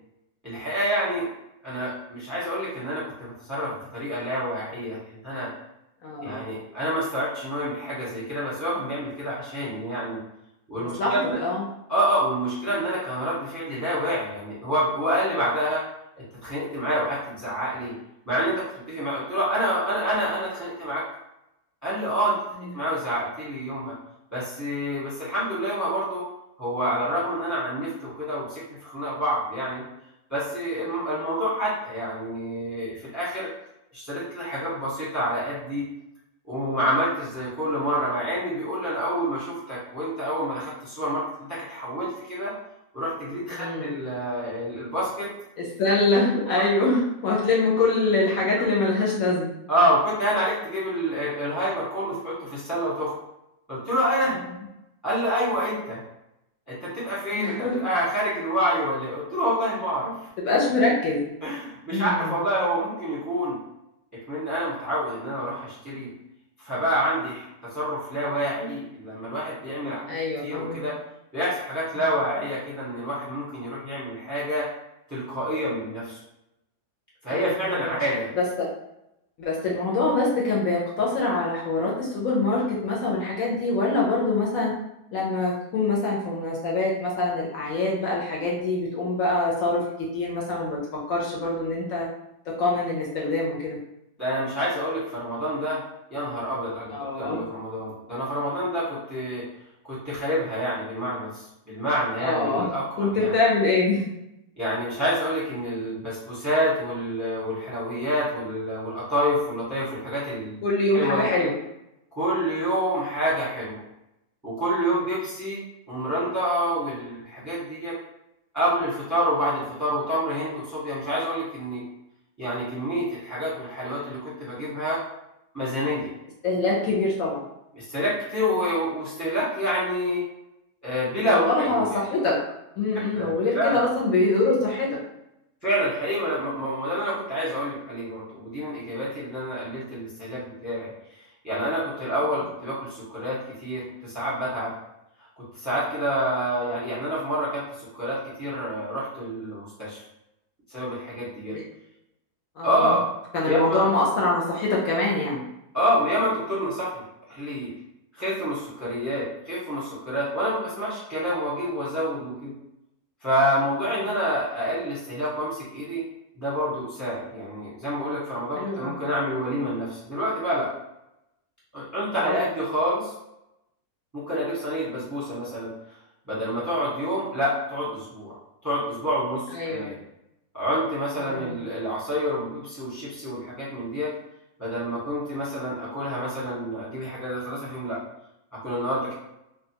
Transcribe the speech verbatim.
الحقيقة يعني أنا مش عايز أقول لِك إن أنا كنت باتصرّف بطريقة لا واعية، لإن أنا آه. يعني أنا ما استوعبتش إن هو يعمل حاجة زي كده، بس هو كان بيعمل كده عشاني يعني، والمشكلة إن مصلحتك آه. آه، آه، والمشكلة إن أنا كان رَد فعلي لا واعي، يعني هو هو قال لي بعدها: "أنت اتخانقت معايا وقعدت تزعّق لي، مع إن أنت كنت متّفق معايا." قُلت له: "أنا أنا أنا أنا اتخانقت معاك؟" قال لي: "آه، أنت اتخانقت إمم. معايا وزعّقت لي يومها." بس بس الحمد لله يومها برضه هو على الرغم إن أنا عنِّفت وكده ومسكنا في خناق بعض يعني، بس الم الموضوع عدّى، يعني في الآخر اشتريت لي حاجات بسيطة على قدّي وما عملتش زي كل مرّة، مع إن بيقول لي: "أنا أول ما شُفتك وأنت أول ما دخلت السوبر ماركت لقيتك اتحوّلت كده ورُحت جريت خدت إمم. ال ال الباسكت." السلة أيوه، وهتلِم كل الحاجات اللي ما لهاش لازمة. آه، وكنت هاين عليك تجيب ال ال الهايبر كلّه تحطّه في السلة وتخرج. قُلت له: "أنا؟" إمم. قال لي: "أيوه أنت، أنت بتبقى فين؟ أنت بتبقى خارج الوعي والّا إيه؟" قُلت له: "والله ما أعرف." ما تبقاش مركّز. مش عارف إمم. والله هو ممكن يكون إكمن أنا متعوّد إن أنا أروح أشتري، فبقى عندي ح تصرُّف لا واعي، لمّا الواحد بيعمل حاجات أيوه كتير فاهماك. وكده، بيحصل حاجات لا واعية كده إن الواحد ممكن يروح يعمل حاجة تلقائيًا من نَفْسه، فهي أيوه فعلًا فاهماك. عادة. بس بس الموضوع بس كان بيقتصر على حوارات السوبر ماركت مثلًا والحاجات دي، والّا برضه مثلًا لمّا تكون مثلًا في مناسبات مثلًا الأعياد بقى الحاجات دي بتقوم بقى صارف كتير مثلًا وما بتفكّرش برضه إن أنت تقنّن الاستخدام وكده؟ ده أنا مش عايز أقول لِك في رمضان ده، يا نهار أبيض على اللي كنت آه. باعمله في رمضان، ده أنا في رمضان ده كنت كنت خاربها يعني بالمعنى الص بالمعنى يعني آه. الأقرب كنت يعني. بتعمل إيه؟ يعني مش عايز أقول لِك إن البسبوسات وال والحلويات وال والقطايف واللطايف والحاجات كل يوم الحلوة حاجة دي، حلوة. كل يوم حاجة حلوة، وكل يوم بيبسي وميرندا والحاجات ديّة قبل الفطار وبعد الفطار وتمر هند وصوبيا، مش عايز أقول لِك إن يعني كمية الحاجات والحلويات اللي كنت باجيبها ميزانية. استهلاك كبير طبعًا. استهلاك كتير و واستهلاك يعني آآ بلا وغلط على وعي يعني صحتك. إمم، إمم. جدًا وغير كده فعلًا، أصلًا بيضر صحتك. فعلًا حقيقي ما أنا ما ما ما ده اللي أنا كنت عايز أقول لِك عليه برضه، ودي من إجاباتي إن أنا قللت الاستهلاك بتاعي، يعني أنا كنت الأول كنت باكل سكريات كتير، كنت ساعات باتعب، كنت ساعات كده يعني يعني أنا في مرة كلت سكريات كتير رُحت المستشفى بسبب الحاجات ديّة. آه. آه، كان الموضوع ياما مأثّر على صحتك كمان يعني. آه، وياما الدكتور نصحني، قال لي: "خِف من السكريات، خِف من السكريات." وأنا ما باسمعش الكلام وأجيب وأزوّد وكده. فموضوع إن أنا أقلل استهلاك وأمسك إيدي، ده برضه ساعد، يعني زي ما باقول لك في رمضان حلو كنت أوي. ممكن أعمل وليمة لنفسي، دلوقتي بقى لأ، أ أنت على آه. قدّي خالص، ممكن أجيب صينية بسبوسة مثلًا، بدل ما تقعد يوم لأ، تقعد أسبوع، تقعد أسبوع ونُص أيوه. كمان. عُنت مثلًا إمم، ال إمم. العصاير والبيبسي والشيبسي والحاجات من ديّة، بدل ما كنت مثلًا آكلها مثلًا أجيب الحاجة اللي أخلّصها في يوم لأ، هاكل النهارده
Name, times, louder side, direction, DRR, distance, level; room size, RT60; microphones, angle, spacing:
voice 1, 0.4-1.2 1.6-5.5 6.2-10.2 10.7-11.4 11.9-15.8 16.4-17.9 18.3-21.0 21.8-22.4 22.7-23.9 24.3-26.2 26.6-29.8 30.3-33.5 33.9-35.8 36.5-42.5 42.9-45.3 48.6-48.7 49.7-53.1 53.7-54.4 55.0-56.0 56.7-60.2 61.4-63.6 64.3-66.1 66.6-70.0 70.4-71.0 71.3-74.7 75.1-76.2 77.2-78.3 94.2-95.8 96.1-99.4 99.8-103.3 104.6-110.6 110.9-111.5 112.1-113.8 114.4-115.6 115.9-117.9 118.5-121.8 122.4-125.0 125.5-126.1 127.7-130.2 130.8-132.0 133.1-133.8 135.6-144.7 145.4-150.0 150.7-151.6 152.6-153.0 153.4-153.9 155.7-157.0 157.3-157.7 158.1-162.5 163.2-166.0 166.3-170.7 171.7-173.1 174.1-175.7 176.3-178.4 178.6-180.0 180.5-184.1 184.6-188.0 188.5-189.1, equal, 15° right, -8 dB, 0.7 m, -27 dB
voice 2, 6.0-6.4 10.7-11.2 11.4-11.6 22.7-22.8 43.5-43.9 45.6-49.5 57.3-57.8 60.4-61.2 61.9-62.4 70.1-70.8 77.3-77.9 78.3-78.7 79.4-84.8 85.1-90.8 91.1-92.1 92.6-93.8 96.9-97.4 102.2-102.7 103.0-104.1 110.6-111.5 126.4-127.4 131.2-132.4 132.8-135.0 151.5-151.6 152.6-153.0 153.3-155.4 168.5-168.9 172.2-172.4 179.5-179.9 181.2-181.5, left 3 dB, 65° left, -3 dB, 0.9 m, -24 dB
2.6 x 2.3 x 2.7 m, 0.85 s
omnidirectional pair, 1.7 m